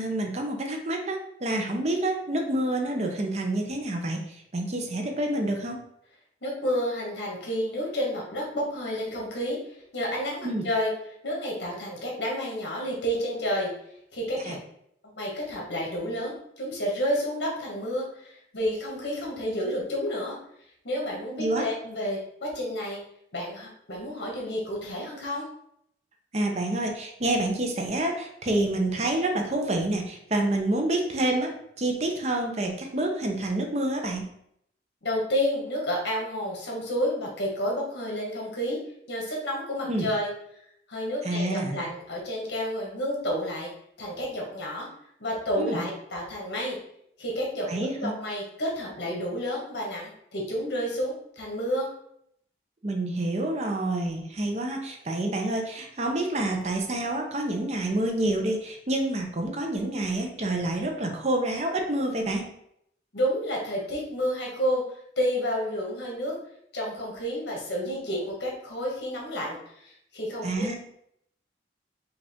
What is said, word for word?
À, mình có một cái thắc mắc á, là không biết á, nước mưa nó được hình thành như thế nào vậy? Bạn chia sẻ được với mình được không? Nước mưa hình thành khi nước trên mặt đất bốc hơi lên không khí. Nhờ ánh nắng mặt Ừm, trời, nước này tạo thành các đám mây nhỏ li ti trên trời. Khi các à, hạt mây kết hợp lại đủ lớn, chúng sẽ rơi xuống đất thành mưa vì không khí không thể giữ được chúng nữa. Nếu bạn muốn hay biết quá! thêm về quá trình này, bạn bạn muốn hỏi điều gì cụ thể hơn không? À, bạn ơi, nghe bạn chia sẻ á, thì mình thấy rất là thú vị nè, và mình muốn biết thêm á, chi tiết hơn về các bước hình thành nước mưa á bạn. Đầu tiên, nước ở ao hồ, sông suối và cây cối bốc hơi lên không khí nhờ sức nóng của mặt Ừm, trời. Hơi nước này đông à, lạnh ở trên cao rồi ngưng tụ lại thành các giọt nhỏ và tụ lại ừm, tạo thành mây. Khi các giọt nước vậy hả? lọc mây kết hợp lại đủ lớn và nặng thì chúng rơi xuống thành mưa. Mình hiểu rồi, hay quá ha. Vậy bạn ơi, hổng biết là tại sao á, có những ngày mưa nhiều đi, nhưng mà cũng có những ngày á, trời lại rất là khô ráo, ít mưa vậy bạn? Đúng là thời tiết mưa hay khô tùy vào lượng hơi nước trong không khí và sự di chuyển của các khối khí nóng lạnh. Khi không khí À.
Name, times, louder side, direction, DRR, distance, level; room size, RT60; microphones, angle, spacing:
voice 1, 0.0-4.2 4.5-5.8 10.4-10.6 14.5-14.6 21.4-21.7 26.3-34.3 39.9-40.1 41.2-41.8 45.6-45.8 47.7-48.2 52.8-62.5 70.4-70.7, right 1 dB, 35° right, 2 dB, 0.6 m, -28 dB
voice 2, 6.4-9.6 9.9-10.9 11.2-13.7 14.1-14.6 15.1-20.4 20.8-23.0 23.3-25.5 35.0-38.8 39.1-40.3 40.9-43.7 44.0-44.9 45.2-46.8 47.2-51.9 63.1-64.8 65.2-66.3 66.7-69.6 69.8-70.8, equal, 70° left, -2 dB, 1.5 m, -30 dB
4.9 x 2.5 x 3.5 m, 0.72 s
head